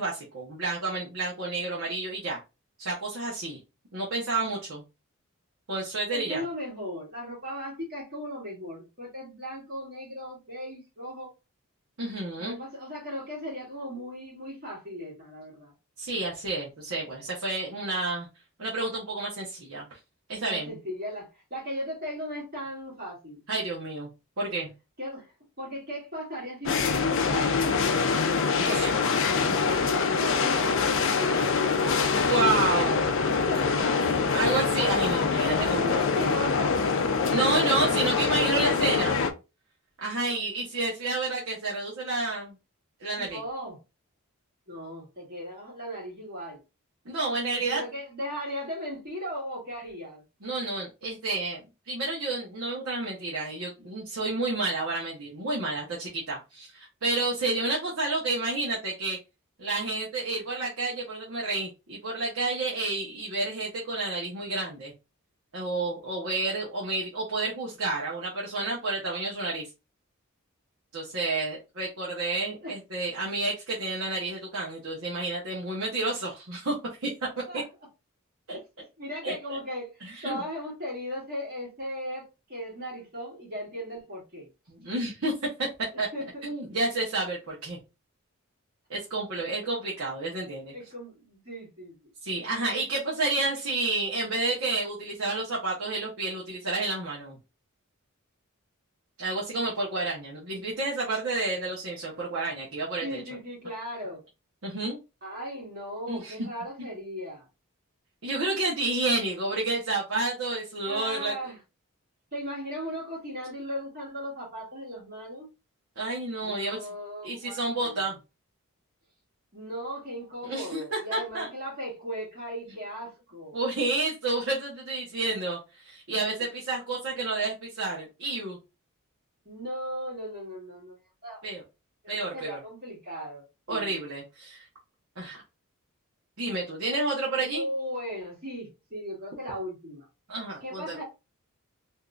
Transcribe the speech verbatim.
básico, blanco, blanco, negro, amarillo y ya. O sea, cosas así. No pensaba mucho. Con suéter y ya. Es lo mejor. La ropa básica es como lo mejor. Suéter blanco, negro, beige, rojo. Uh-huh. O sea, creo que sería como muy, muy fácil esa, la verdad. Sí, así es. No sé, bueno, esa fue una, una pregunta un poco más sencilla. Está bien. Sencilla. La, la que yo te tengo no es tan fácil. Ay, Dios mío. ¿Por qué? ¿Qué porque ¿qué pasaría si... ¡Wow! Algo así. Ay, no, no, no, sino que imagino la escena. Ajá, y, y si decía, ¿verdad? Que se reduce la, la nariz. No, no, te queda la nariz igual. No, en realidad... ¿Dejarías de mentir o, o qué harías? No, no, este... Primero yo no me gustan las mentiras. Yo soy muy mala para mentir. Muy mala, hasta chiquita. Pero sería una cosa loca, imagínate que la gente... Ir por la calle, por eso me reí. Ir por la calle e, y ver gente con la nariz muy grande. O, o ver... O, me, o poder juzgar a una persona por el tamaño de su nariz. Entonces, recordé este, a mi ex que tiene la nariz de tucán. Entonces, imagínate, muy mentiroso. Mira que como que todos hemos tenido ese, ese que es narizón y ya entiende el por qué. Ya se sabe el por qué. Es, compl es complicado, ya se entiende. Sí, sí, sí. Sí, ajá. ¿Y qué pasaría si en vez de que utilizaras los zapatos en los pies, lo utilizaras en las manos? Algo así como el porco araña, ¿no? ¿Viste esa parte de, de los Simpsons, el porco araña, que iba por el sí, techo? Sí, sí, claro. Uh-huh. Ay, no, qué raro sería. Yo creo que antihigiénico, porque el zapato, el sudor... Ah, la... ¿Te imaginas uno cocinando y luego usando los zapatos en las manos? Ay, no, no ya, ¿y si son botas? No, qué incómodo. Y además que la pecueca y qué asco. Por eso, por eso te estoy diciendo. Y a veces pisas cosas que no debes pisar. Iu. No, no, no, no, no, no. Peor, peor, peor. Complicado. Horrible. Ajá. Dime tú, ¿tienes otro por allí? Bueno, sí, sí, yo creo que la última. Ajá, ¿Qué, pasa,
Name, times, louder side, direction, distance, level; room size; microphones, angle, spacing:
voice 1, 0.0-2.4 2.8-3.6 3.9-4.8 5.7-6.4 12.0-12.6 16.0-18.3 18.6-19.8 20.3-20.8 23.5-24.1 24.4-24.7 28.6-28.9 29.5-29.6 30.5-30.6 32.2-33.1 34.3-36.0 37.3-39.2 40.0-42.5 43.0-43.4 47.1-47.8 50.4-51.6 51.9-59.2 59.6-64.9 65.5-69.7 70.9-76.7 77.0-77.1 78.5-78.6 79.2-79.6 80.0-80.4 84.7-85.3 85.6-85.7 86.0-86.1 86.4-87.8 88.9-90.7 92.2-97.4 99.2-103.2 104.6-105.0 106.1-106.5 108.2-111.3 116.0-116.8 117.2-118.2 120.4-121.5 123.5-128.6 131.4-131.6 132.1-132.6 133.7-134.6 135.2-135.4 136.4-137.7 140.3-141.0, right 2 dB, 65° right, 1.0 m, -30 dB
voice 2, 6.1-11.3 12.4-15.7 20.4-23.4 25.0-25.3 25.6-28.9 29.7-31.8 33.5-34.2 35.2-36.8 43.1-43.8 44.7-46.6 47.6-50.2 72.6-72.7 77.5-77.7 78.5-78.6 79.0-84.5 85.9-86.5 89.6-89.7 90.7-92.0 103.0-104.2 105.2-107.5 110.8-111.6 112.3-115.5 116.4-118.0 119.5-123.6 129.5-131.4 132.0-134.0 137.3-140.1 140.6-141.0, equal, 40° right, 2.0 m, -37 dB
sound 1, 26.6-39.3, left 5 dB, 55° left, 0.5 m, -25 dB
3.5 x 2.7 x 2.4 m
head